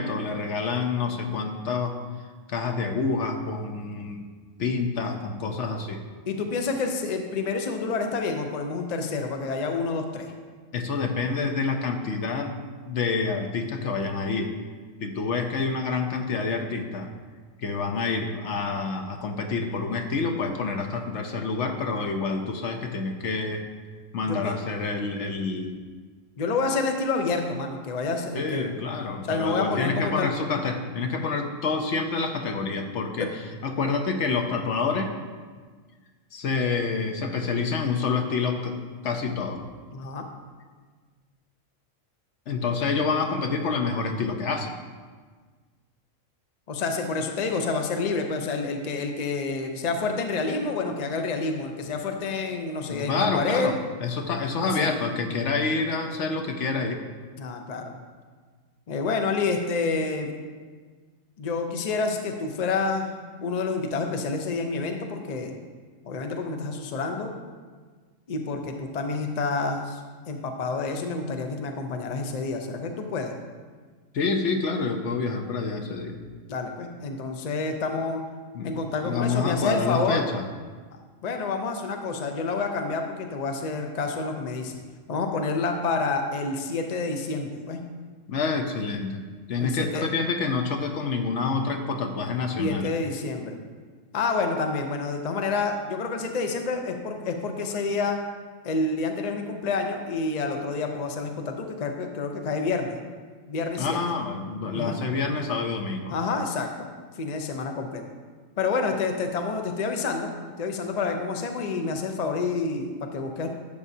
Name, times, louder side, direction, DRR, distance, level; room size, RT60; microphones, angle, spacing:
voice 1, 0.0-1.9 2.5-4.2 4.6-6.0 10.7-12.6 12.9-14.5 15.0-17.1 17.6-23.6 24.1-25.8 28.4-33.3 33.6-35.1 36.3-38.8 39.0-39.6 42.5-44.8 52.9-57.0 74.1-76.2 78.5-78.7 79.0-80.4 88.3-89.2 89.5-92.9 103.8-106.2, left 4 dB, 65° left, 4 dB, 1.0 m, -27 dB
voice 2, 6.3-10.3 24.3-24.5 26.4-28.8 29.2-30.3 33.2-33.3 39.9-40.3 46.7-53.7 54.6-54.9 57.4-58.0 58.9-60.4 61.4-65.6 66.1-67.4 68.3-70.0 70.3-73.3 76.5-78.2 78.6-80.3 81.2-84.7 85.1-87.8 89.6-90.1 92.6-93.6 94.1-98.2 98.6-103.0 103.5-104.0 104.7-105.0 106.1-106.9 107.1-108.0 108.6-113.5, left 4 dB, 40° left, 4 dB, 0.6 m, -28 dB
11.5 x 7.0 x 2.7 m, 1.5 s
omnidirectional pair, 1.4 m